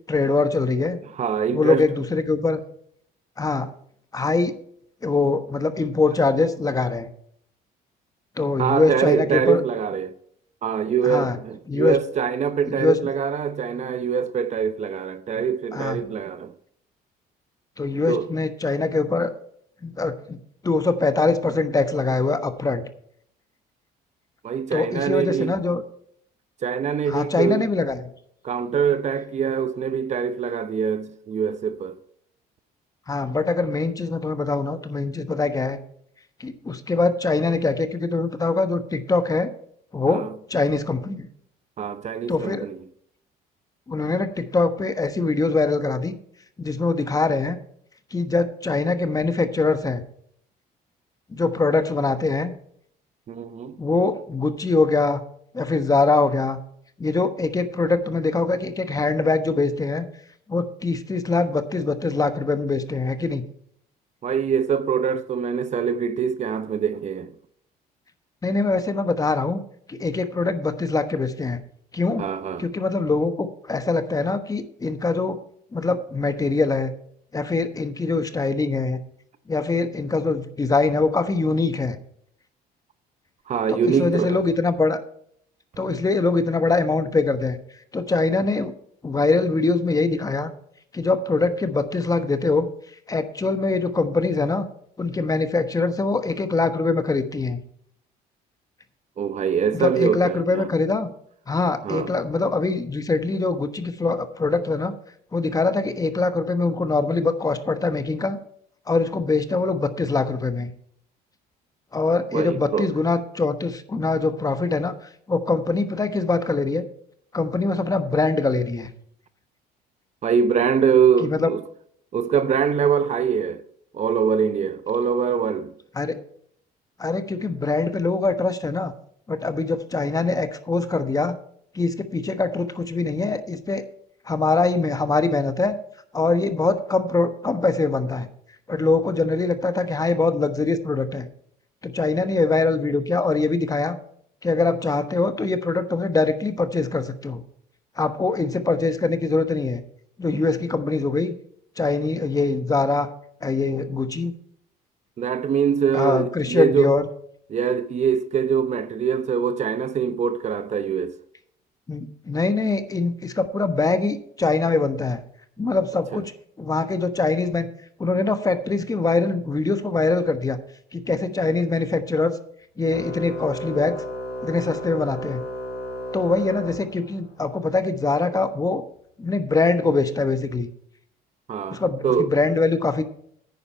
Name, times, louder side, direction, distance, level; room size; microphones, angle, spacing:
voice 1, 0.1-1.0 1.5-2.6 3.4-3.7 4.1-4.5 5.0-7.1 8.4-9.6 11.0-11.4 11.7-12.0 12.7-13.0 15.7-16.0 17.8-19.3 19.8-20.4 20.6-22.8 24.7-25.8 27.1-28.1 33.1-35.8 36.4-39.5 39.9-41.3 42.3-42.6 43.9-46.2 46.6-47.6 48.1-50.0 51.3-52.5 53.8-55.2 55.5-56.6 57.0-60.1 60.5-63.4 68.4-69.6 69.9-71.6 71.9-72.2 72.6-75.4 75.7-76.9 77.3-79.0 79.5-82.0 83.7-85.0 85.8-87.6 87.9-88.7 89.0-90.5 90.9-92.7 93.1-94.7 95.0-97.6 99.7-101.1 101.5-104.9 105.3-108.4 108.9-110.7 111.9-114.9 115.3-116.8 117.3-118.9 121.2-121.5 126.0-126.1 127.0-128.9 129.3-131.4 131.7-133.8 134.2-135.7 136.1-138.3 138.7-141.3 141.8-144.0 144.4-147.4 148.0-149.8 150.2-151.3 151.8-153.1 153.4-154.3 155.9-157.0 161.9-165.2 165.6-166.3 166.6-167.7 168.0-170.6 170.9-172.3 172.8-174.0 174.4-175.4 176.1-178.8 179.2-180.7 181.7-183.0, left 3 dB, 20° left, 1.1 m, -23 dB
voice 2, 1.2-1.9 8.6-10.1 10.6-16.5 18.1-18.3 24.4-25.5 26.6-27.6 28.4-32.0 40.1-40.3 41.8-42.8 53.3-53.8 64.2-67.3 72.2-72.7 83.5-84.4 99.2-100.7 101.8-102.1 112.3-112.9 120.2-121.6 122.1-123.6 123.9-125.7 155.2-157.0 157.5-161.2 166.1-166.2 181.5-182.3, right 7 dB, 45° right, 0.8 m, -23 dB
Organ, 172.9-177.4, equal, 80° left, 2.8 m, -33 dB
9.8 x 9.6 x 4.5 m
cardioid pair, 110°, 17 cm